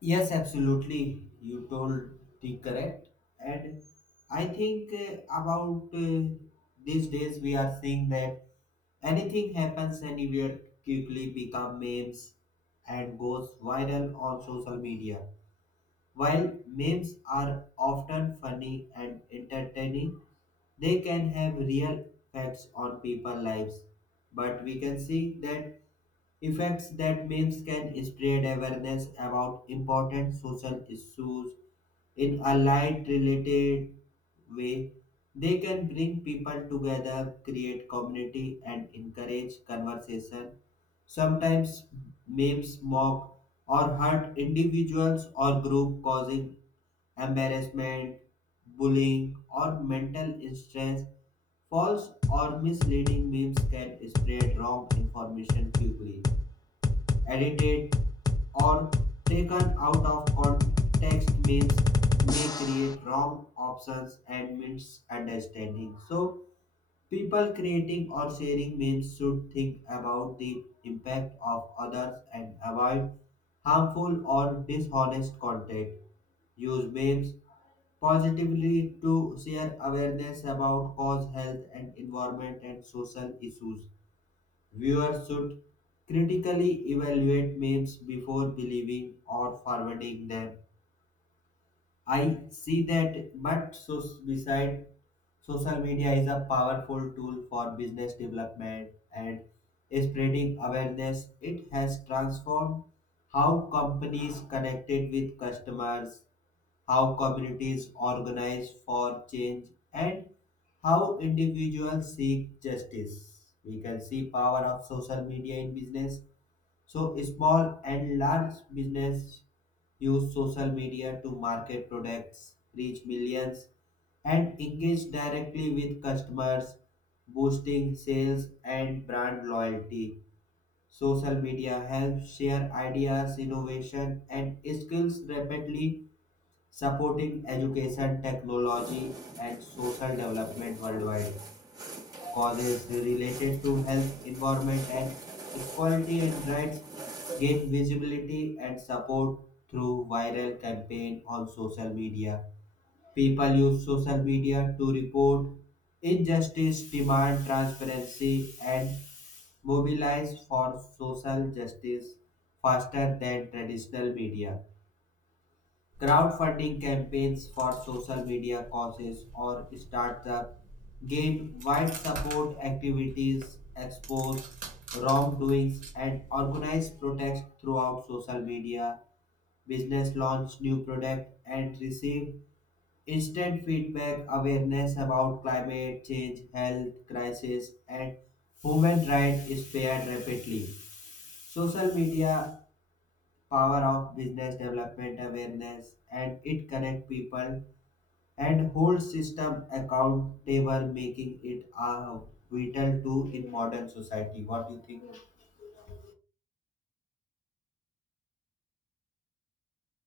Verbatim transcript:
Yes, absolutely. You told the correct. And I think uh, about uh, these days we are seeing that anything happens anywhere quickly become memes and goes viral on social media. While memes are often funny and entertaining, they can have real effects on people's lives. But we can see that effects that memes can spread awareness about important social issues in a light related way. They can bring people together, create community, and encourage conversation. Sometimes memes mock or hurt individuals or group, causing embarrassment, bullying, or mental stress. False or misleading memes can spread wrong information quickly, edited or taken out of context means may create wrong options and misunderstanding. So people creating or sharing memes should think about the impact of others and avoid harmful or dishonest content. Use memes positively to share awareness about cause health and environment and social issues. Viewers should critically evaluate memes before believing or forwarding them. I see that, but so beside social media is a powerful tool for business development and spreading awareness. It has transformed how companies connected with customers, how communities organize for change, and how individuals seek justice. We can see power of social media in business. So small and large business use social media to market products, reach millions, and engage directly with customers, boosting sales and brand loyalty. Social media helps share ideas, innovation, and skills rapidly, supporting education, technology, and social development worldwide. Causes related to health, environment, and equality and rights gain visibility and support through viral campaign on social media. People use social media to report injustice, demand transparency, and mobilize for social justice faster than traditional media. Crowdfunding campaigns for social media causes or startups gain wide support activities, expose wrongdoings, and organize protests throughout social media. Business launch new product and receive instant feedback, awareness about climate change, health crisis, and human rights is spread rapidly. Social media power of business development awareness and it connect people and hold system accountable, making it a vital tool in modern society. What do you think?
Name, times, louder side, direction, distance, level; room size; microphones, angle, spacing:
voice 1, 0.0-2.2 2.4-3.0 3.4-3.8 4.3-6.5 6.8-8.4 9.0-10.6 10.9-12.3 12.8-15.3 16.1-20.1 20.8-22.1 22.3-23.8 24.3-25.7 26.4-31.5 32.2-33.9 34.5-34.9 35.3-40.5 41.1-42.0 42.3-43.3 43.7-46.5 47.2-48.2 48.6-51.1 51.7-56.2 57.2-57.9 58.5-59.0 59.3-60.7 61.0-66.4 67.1-73.1 73.6-76.0 76.6-77.3 78.0-83.8 84.7-85.5 86.1-90.6 92.1-94.9 95.5-99.4 99.9-102.8 103.3-106.2 106.9-109.6 109.9-110.3 110.8-113.2 113.6-116.2 116.9-119.4 120.0-123.6 124.2-126.7 127.3-130.1 130.9-136.0 136.7-141.4 141.8-141.9 142.2-145.1 145.5-146.8 147.3-149.4 149.7-152.5 153.2-155.6 156.0-162.1 162.6-164.6 166.0-170.5 171.0-173.5 173.8-174.4 174.9-179.0 179.7-182.3 183.1-188.1 188.6-192.6 193.5-195.8 196.1-197.6 198.4-202.2 202.5-205.2 205.6-206.0, left 3 dB, 70° left, 1.2 m, -30 dB
sound 1, 52.2-52.4 52.8-53.2 53.6-53.8 54.1-54.5 54.9-55.0 55.5-55.9 56.2-56.4 56.8-57.2 57.6-62.9, left 2 dB, 30° left, 0.5 m, -25 dB
sound 2, 138.6-147.7, right 3 dB, 30° right, 0.9 m, -43 dB
sound 3, 165.9-177.0, right 3 dB, 85° right, 0.8 m, -45 dB
3.1 x 2.6 x 2.3 m
cardioid pair, 70°, 13 cm